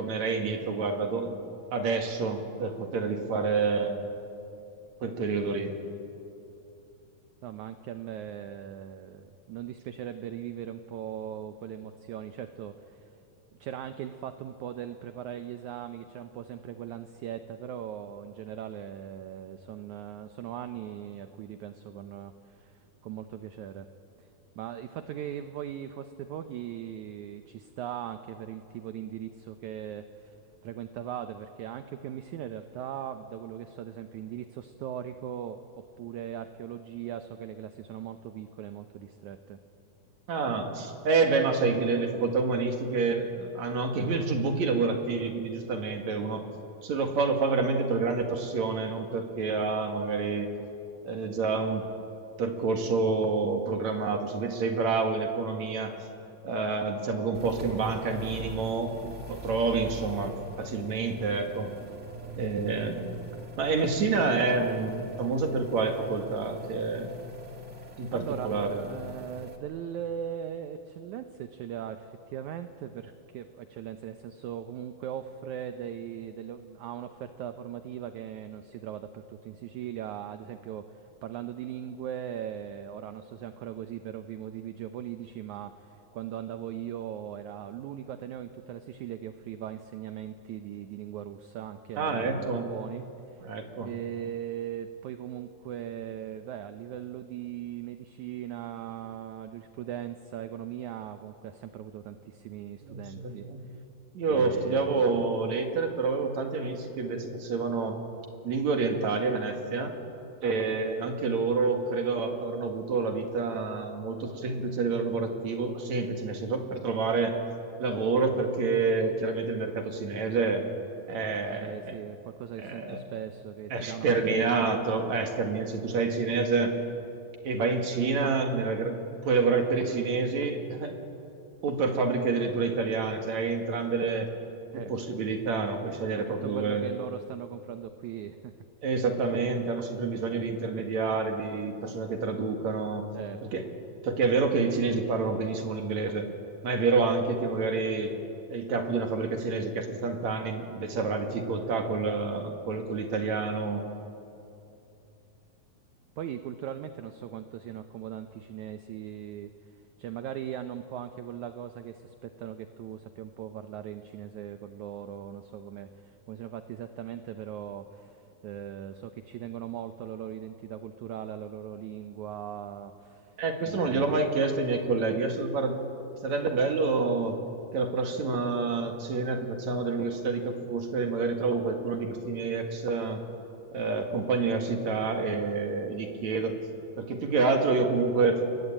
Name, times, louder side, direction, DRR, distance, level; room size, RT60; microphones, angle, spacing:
voice 1, 0.0-1.4 1.7-4.0 5.0-5.7 40.3-46.4 46.8-50.5 51.0-51.9 52.4-55.9 56.4-61.7 62.4-63.1 63.6-67.1 68.0-68.9 92.0-92.7 93.4-93.9 102.8-103.6 104.1-108.0 108.4-109.9 110.4-117.3 117.8-120.6 121.1-121.7 122.6-123.0 123.7-126.7 127.4-130.9 131.6-134.3 134.7-136.9 138.8-143.1 143.4-143.7 144.0-146.3 146.6-148.1 148.5-153.8 173.4-175.8 176.2-177.4 177.7-183.2 183.7-186.6 187.0-188.4, right 4 dB, 55° right, 4 dB, 3.1 m, -28 dB
voice 2, 7.4-13.0 13.6-23.9 24.2-24.3 24.6-30.4 30.6-39.6 44.3-44.4 50.3-50.7 58.1-58.2 60.7-61.2 68.1-93.0 93.3-93.4 93.8-103.5 104.3-105.2 110.4-110.6 121.5-124.7 134.7-134.9 136.2-138.5 140.3-140.6 143.1-143.7 151.6-151.8 156.2-159.5 160.0-173.4 173.7-174.2, right 10 dB, 70° right, 9 dB, 1.9 m, -39 dB
vespa scooter motor, 57.3-69.6, right 1 dB, 25° right, 1.8 m, -43 dB
29.0 x 22.5 x 8.8 m, 2.8 s
omnidirectional pair, 4.1 m